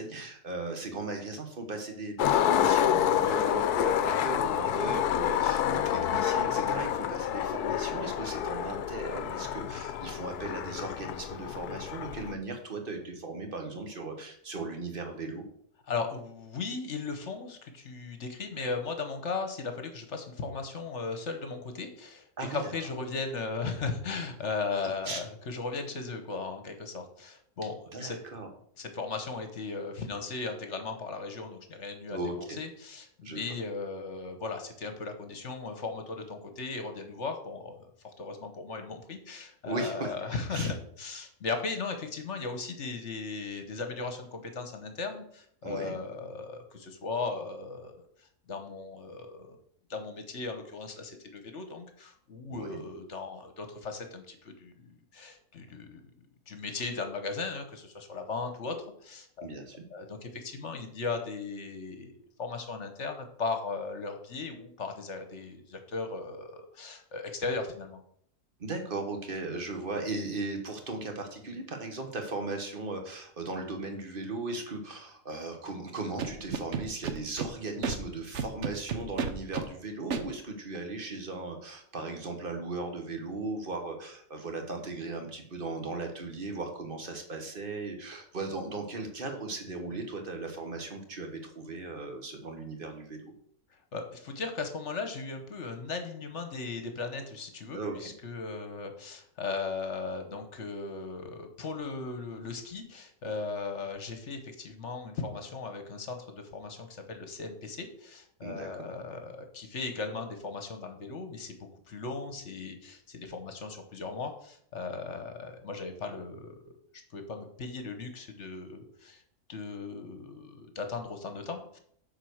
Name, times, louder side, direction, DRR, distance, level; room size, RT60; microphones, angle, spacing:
voice 1, 0.0-15.5 22.4-22.7 25.0-25.2 27.9-28.5 32.1-32.6 33.2-33.4 39.6-40.1 40.5-40.7 45.6-46.0 52.5-52.8 59.4-59.9 68.6-93.3 97.7-98.0 108.4-108.7, right 3 dB, 35° right, 4 dB, 1.5 m, -37 dB
Skateboard, 2.2-12.3, left 10 dB, 80° left, 1.1 m, -28 dB
voice 2, 15.9-28.2 28.8-37.7 38.0-48.0 48.5-49.6 49.9-56.0 56.5-59.5 59.9-68.0 93.9-111.6 111.9-116.7 117.1-119.2 119.5-121.8, left 4 dB, 50° left, 6 dB, 1.3 m, -37 dB
Scratching (performance technique), 76.2-77.5 77.8-77.9 78.3-79.6 80.1-80.2, right 5 dB, 55° right, 1.0 m, -31 dB
7.5 x 4.8 x 6.4 m, 0.65 s
omnidirectional pair, 1.6 m